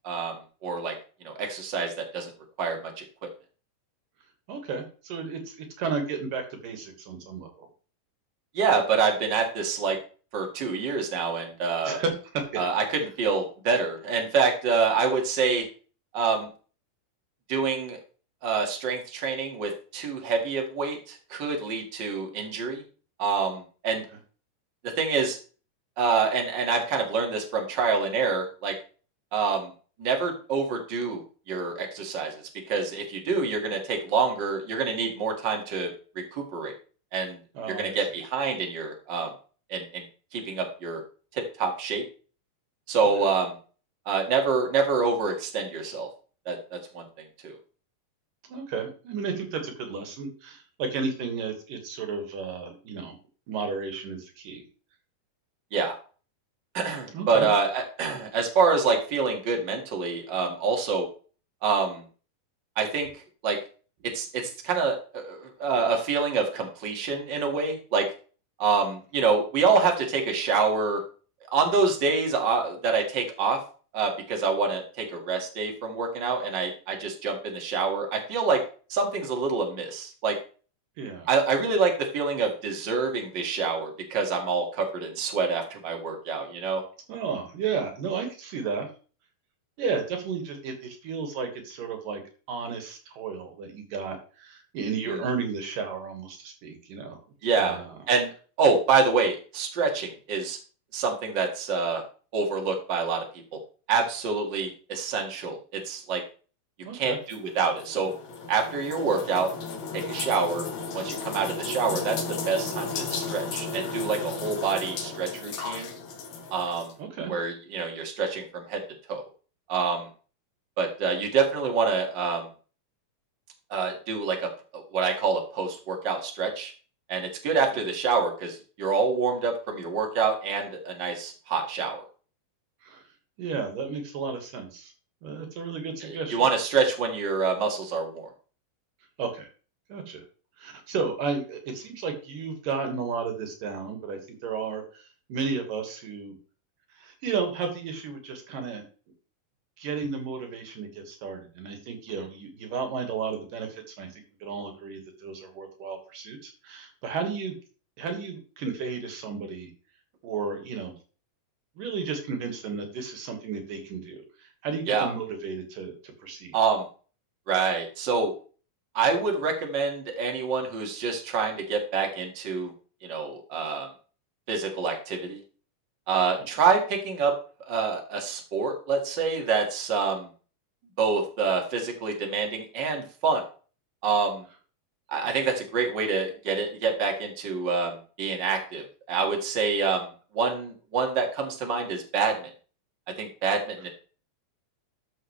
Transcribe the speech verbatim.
um, or like you know exercise that doesn't require much equipment. Okay. So it- it's it's kind of getting back to basics on some level. Yeah, but I've been at this like for two years now, and uh, uh, I couldn't feel better. In fact, uh, I would say um, doing uh, strength training with too heavy of weight could lead to injury. Um, and Okay. the thing is, uh, and and I've kind of learned this from trial and error. Like, um, never overdo your exercises because if you do, you're going to take longer. You're going to need more time to recuperate, and you're going Oh, to I get see. behind in your um in, in keeping up your tip top shape. So Okay. um, uh, never never overextend yourself. That that's one thing too. Okay. I mean, I think that's a good lesson. Like anything, it's, it's sort of uh, you know, moderation is the key. Yeah. But Okay. uh, as far as like feeling good mentally, um, also, um, I think like it's it's kind of a, a feeling of completion in a way. Like, um, you know, we all have to take a shower on those days uh, that I take off uh, because I want to take a rest day from working out, and I I just jump in the shower. I feel like something's a little amiss. Like Yeah. I, I really like the feeling of deserving the shower because I'm all covered in sweat after my workout. You know. Oh, yeah. No, I can see that. Yeah, definitely. Just it, it feels like it's sort of like honest toil that you got, and you're Mhm. earning the shower, almost to speak. You know. But Yeah, uh, and oh, by the way, stretching is something that's uh, overlooked by a lot of people. Absolutely essential. It's like you okay. can't do without it. So after your workout, take a shower. Once you come out of the shower, that's the best time to stretch and do like a whole body stretch routine, um, Okay. where you know you're stretching from head to toe. Um, but uh, you definitely want to. Um, uh, do like a a- what I call a post workout stretch, and it's good after the shower because you're all warmed up from your workout and a nice hot shower. Yeah, that makes a lot of sense. Uh, that's a really good Uh, You suggestion. want to stretch when your uh, muscles are warm. Okay, gotcha. So I, it seems like you've gotten a lot of this down, but I think there are many of us who, you know, have the issue with just kind of getting the motivation to get started. And I think, you know, Mhm. you, you've outlined a lot of the benefits, and I think we can all agree that those are worthwhile pursuits. But how do you, how do you convey to somebody, or you know, really just convince them that this is something that they can do? How do you get them Yeah. motivated to to proceed? Um. Right. So I would recommend anyone who's just trying to get back into you know um physical activity. Uh, try picking up uh, a sport, let's say, that's um, both uh, physically demanding and fun. Um, I I think that's a great way to get it, get back into um, being active. I would say um, one one that comes to mind is badminton. I think badminton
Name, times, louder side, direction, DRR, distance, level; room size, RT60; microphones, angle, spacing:
voice 1, 0.0-0.9 1.2-2.3 2.6-3.3 8.5-10.0 10.3-12.0 12.6-15.6 16.1-16.5 17.5-18.0 18.4-22.8 23.2-24.1 25.0-25.4 26.0-28.7 29.3-29.7 30.0-31.2 31.5-32.4 32.7-36.7 37.1-37.4 37.7-39.3 39.7-40.0 40.3-41.0 41.3-42.0 42.9-43.6 44.1-46.1 46.5-47.0 47.4-47.6 55.7-55.9 56.7-61.1 61.6-62.0 62.8-63.6 64.1-68.1 68.6-71.0 71.5-73.6 73.9-78.6 78.9-80.4 81.3-86.8 95.1-95.2 97.4-97.8 98.1-98.3 98.6-100.6 100.9-102.0 102.3-103.2 103.9-106.2 106.9-108.1 108.5-109.5 109.9-110.7 110.9-112.2 112.5-115.9 116.5-116.9 117.3-118.8 119.1-119.2 119.7-120.1 120.8-122.5 123.7-126.7 127.1-132.0 136.0-138.3 164.9-165.1 166.5-166.8 167.5-168.3 168.9-172.7 173.0-173.9 174.5-175.4 176.1-177.3 177.7-180.3 181.0-183.4 184.0-184.4 185.1-192.5 193.2-193.9, right 5 dB, 40° right, 2 dB, 2.0 m, -26 dB
voice 2, 4.5-7.7 11.8-12.6 37.5-37.9 48.5-53.1 53.5-54.6 57.1-57.5 81.0-81.3 87.1-88.9 89.8-92.2 92.5-97.2 97.5-97.9 106.8-107.2 117.0-117.3 132.8-133.0 133.4-134.9 135.2-136.5 139.2-139.5 139.9-140.2 140.6-145.0 145.3-146.3 147.0-148.8 149.8-154.1 154.4-157.5 158.0-159.7 160.2-160.9 161.8-166.5 185.2-185.4, right 5 dB, 80° right, 5 dB, 3.2 m, -33 dB
sound 1, 107.3-116.9, left 4 dB, 60° left, 2.3 m, -34 dB
12.5 x 6.5 x 3.2 m, 0.37 s
omnidirectional pair, 3.8 m